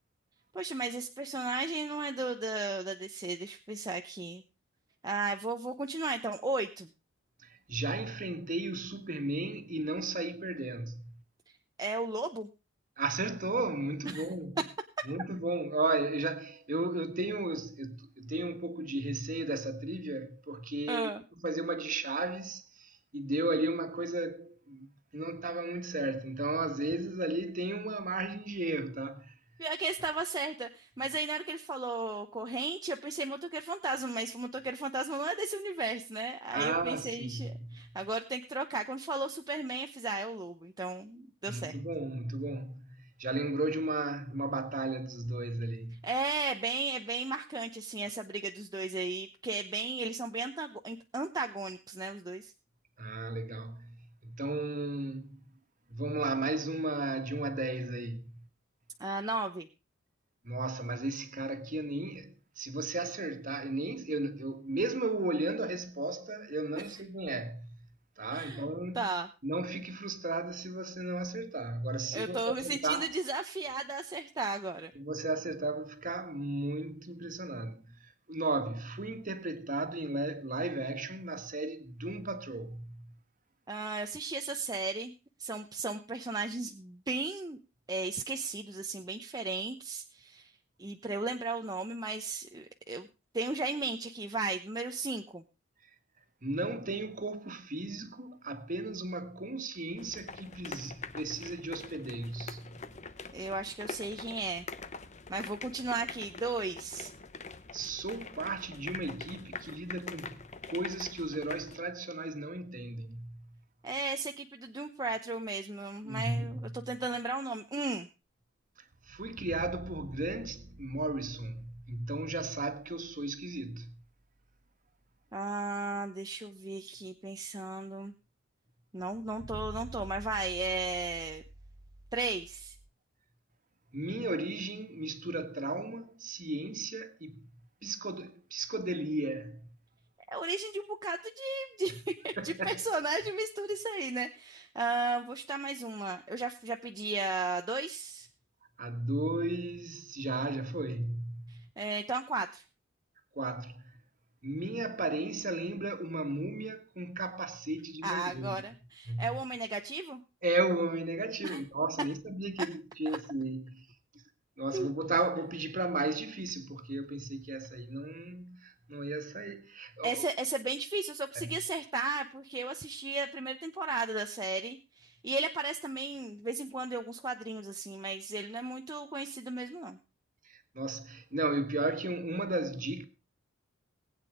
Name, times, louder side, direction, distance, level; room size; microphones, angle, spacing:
voice 1, 0.5-4.4 5.0-6.9 11.8-12.5 14.0-14.3 20.9-21.2 29.6-41.7 46.0-52.5 59.0-59.7 66.9-67.0 68.3-69.3 72.1-74.9 83.7-85.1 85.4-87.6 87.9-90.5 90.8-93.1 93.3-95.4 103.3-104.7 105.3-107.1 113.8-118.1 125.3-128.1 128.9-131.4 132.1-132.8 140.3-148.3 151.5-152.6 158.0-160.2 161.4-161.6 163.1-163.2 164.7-164.9 170.0-180.0, right 3 dB, 20° right, 0.9 m, -35 dB
voice 2, 7.7-11.2 13.0-14.5 15.0-21.1 21.4-29.3 36.5-37.9 41.5-46.1 53.0-55.4 55.9-58.5 60.4-67.9 68.2-69.1 69.4-73.1 74.9-83.1 96.4-102.8 107.7-113.6 116.0-116.9 119.1-124.0 133.9-137.4 137.8-139.7 142.4-142.8 148.8-151.7 153.3-153.8 154.4-158.6 159.1-159.4 160.4-163.8 164.6-170.3 171.3-171.6 180.4-183.0, right 2 dB, 40° right, 1.8 m, -35 dB
sound 1, 100.0-111.8, left 4 dB, 35° left, 1.0 m, -45 dB
sound 2, 118.9-123.6 123.9-124.0 129.0-132.9, right 2 dB, 55° right, 1.0 m, -49 dB
20.0 x 9.1 x 5.0 m
head